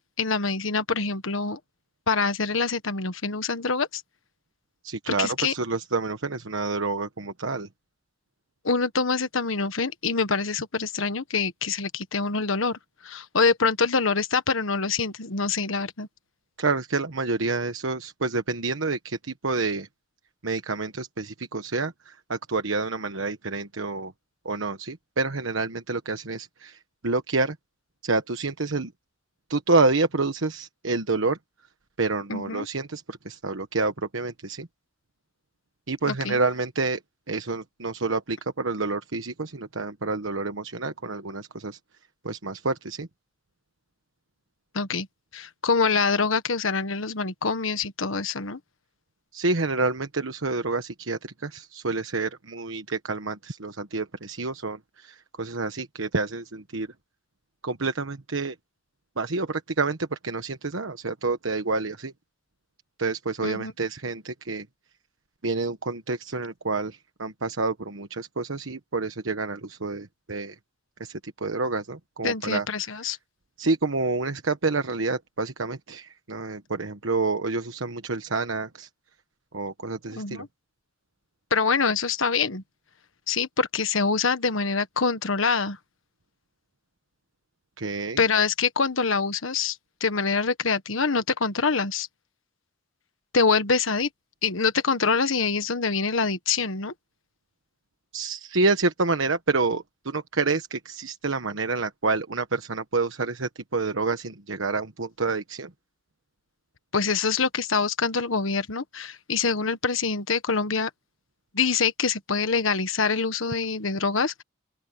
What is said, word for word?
en la medicina, por ejemplo, para hacer el acetaminofén usan drogas? Sí, Porque es claro, pues que el acetaminofén es una droga como tal. uno toma acetaminofén y me parece súper extraño que, que se le quite a uno el dolor. O de pronto el dolor está, pero no lo sientes. No sé, la verdad. Claro, es que la mayoría de esos, pues dependiendo de qué tipo de medicamento específico sea, actuaría de una manera diferente o, o no, ¿sí? Pero generalmente lo que hacen es bloquear, o sea, tú sientes el, tú todavía produces el dolor, pero no lo Ujú, sientes porque está bloqueado propiamente, ¿sí? Y pues ok, generalmente eso no solo aplica para el dolor físico, sino también para el dolor emocional, con algunas cosas pues más fuertes, ¿sí? ok. Como la droga que usarán en los manicomios y todo eso, ¿no? Sí, generalmente el uso de drogas psiquiátricas suele ser muy de calmantes. Los antidepresivos son cosas así que te hacen sentir completamente vacío prácticamente porque no sientes nada, o sea, todo te da igual y así. Entonces, pues Ujú, obviamente es gente que viene de un contexto en el cual han pasado por muchas cosas y por eso llegan al uso de, de este tipo de drogas, ¿no? de Como para, antidepresivos. sí, como un escape de la realidad, básicamente, ¿no? Eh, Por ejemplo, ellos usan mucho el Xanax o cosas de ese Ujú. estilo. Pero bueno, eso está bien, ¿sí? Porque se usa de manera controlada. Ok. Pero es que cuando la usas de manera recreativa no te controlas, te vuelves adicto y no te controlas y ahí es donde viene la adicción, ¿no? Sí, de cierta manera, pero ¿tú no crees que existe la manera en la cual una persona puede usar ese tipo de drogas sin llegar a un punto de adicción? Pues eso es lo que está buscando el gobierno y según el presidente de Colombia dice que se puede legalizar el uso de, de drogas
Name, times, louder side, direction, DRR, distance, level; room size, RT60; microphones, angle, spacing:
voice 1, 0.2-1.6 2.1-4.0 5.1-5.5 8.6-12.8 13.0-16.1 32.3-32.7 36.0-36.4 44.7-45.1 45.3-48.6 63.4-63.7 72.2-73.2 80.1-80.5 81.5-82.6 83.3-85.8 88.2-92.1 93.3-94.1 94.4-96.9 106.9-110.9 111.5-114.4, left 4 dB, 85° left, 1.4 m, -25 dB
voice 2, 4.8-7.7 16.6-19.9 20.4-24.1 24.4-26.8 27.0-27.6 28.0-28.9 29.5-31.4 32.0-34.7 35.9-37.0 37.3-41.8 42.2-43.1 49.3-56.9 57.6-58.5 59.2-62.1 63.0-64.7 65.4-70.5 71.0-72.7 73.6-78.9 79.5-80.4 87.8-88.2 98.1-105.7, right 3 dB, 80° right, 1.2 m, -28 dB
open air
head